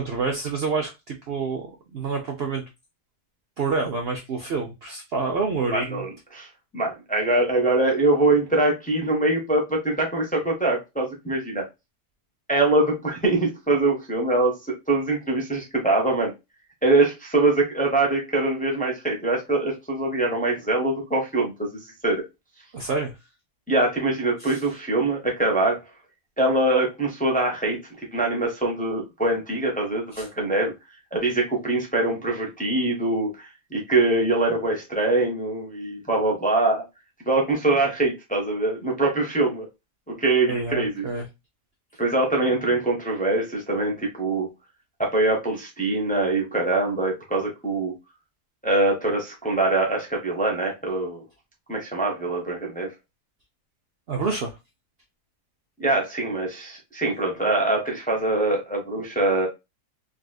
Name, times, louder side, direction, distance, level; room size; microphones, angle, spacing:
voice 1, 0.0-2.6 3.6-6.0 22.7-23.1 24.4-24.5 30.1-30.2 40.5-41.3 54.1-54.6, right 4 dB, 80° right, 0.5 m, -28 dB
voice 2, 5.7-6.5 6.7-11.6 12.5-14.6 14.9-16.3 16.8-22.2 23.7-25.8 26.4-27.8 28.1-30.7 31.1-36.8 37.2-39.7 40.1-41.0 42.0-44.5 45.0-47.9 48.6-51.2 51.7-52.9 55.8-59.5, right 2 dB, 10° left, 0.5 m, -23 dB
3.9 x 2.4 x 2.3 m
omnidirectional pair, 1.8 m